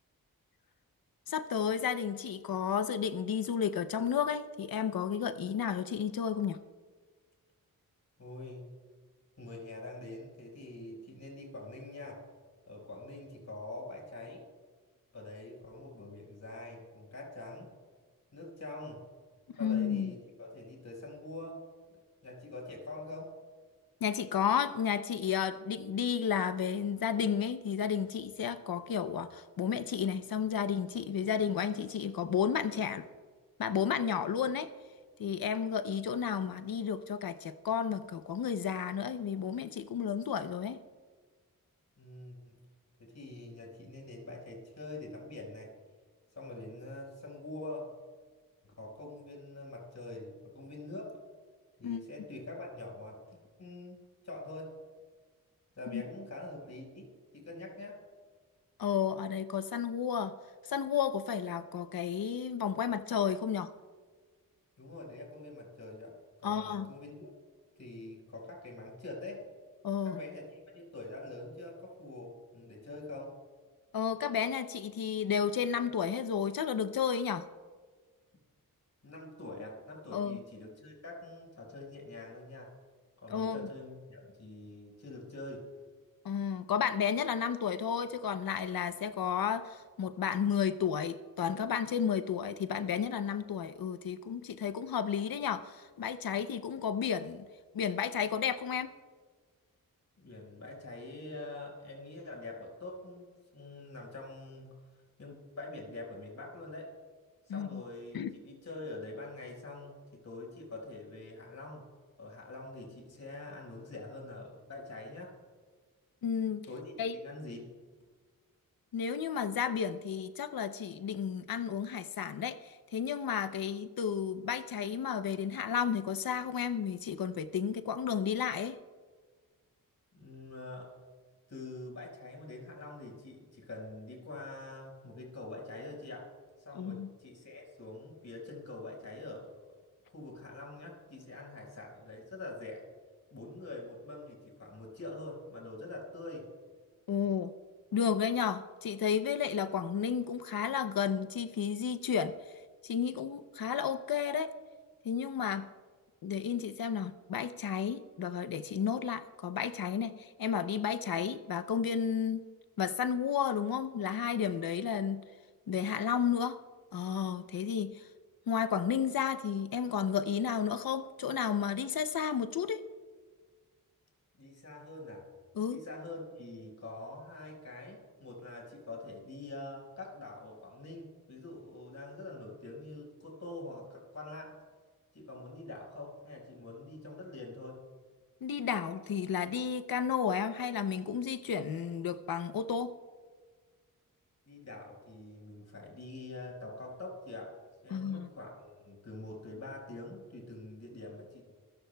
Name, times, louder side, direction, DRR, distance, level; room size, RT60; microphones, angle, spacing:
voice 1, 1.3-6.6 19.6-20.1 24.0-33.0 33.6-34.7 35.2-40.8 51.8-52.0 55.9-56.0 58.8-60.3 60.6-63.7 66.4-66.9 69.8-70.2 73.9-77.5 80.1-80.4 83.3-83.7 86.2-97.5 97.7-98.9 107.5-107.8 108.1-108.3 116.2-116.6 117.0-117.2 118.9-128.8 136.7-137.1 147.1-147.5 147.9-152.3 152.8-154.5 155.0-155.7 156.2-162.4 162.8-165.2 165.7-166.6 166.9-168.1 168.5-172.8 175.6-175.8 188.4-192.9 197.9-198.3, left 8 dB, 75° left, 11 dB, 0.7 m, -32 dB
voice 2, 8.2-8.6 9.4-12.2 12.7-14.4 15.1-17.7 18.3-19.0 19.6-21.6 22.2-23.3 42.0-42.5 43.0-45.7 46.3-47.9 48.6-51.2 51.8-54.7 55.8-58.0 64.8-67.3 67.8-69.5 70.0-73.3 79.0-82.7 83.2-85.6 100.2-103.2 103.5-106.9 107.4-108.2 108.4-111.8 112.2-115.3 116.7-117.7 130.1-130.9 131.5-136.3 136.6-139.5 140.1-142.8 143.3-146.5 174.4-175.2 175.7-184.6 185.1-187.8 194.4-197.5 197.8-201.4, left 2 dB, 50° left, -1 dB, 4.9 m, -45 dB
26.0 x 15.0 x 2.3 m, 1.5 s
wide cardioid pair, 105°, 35 cm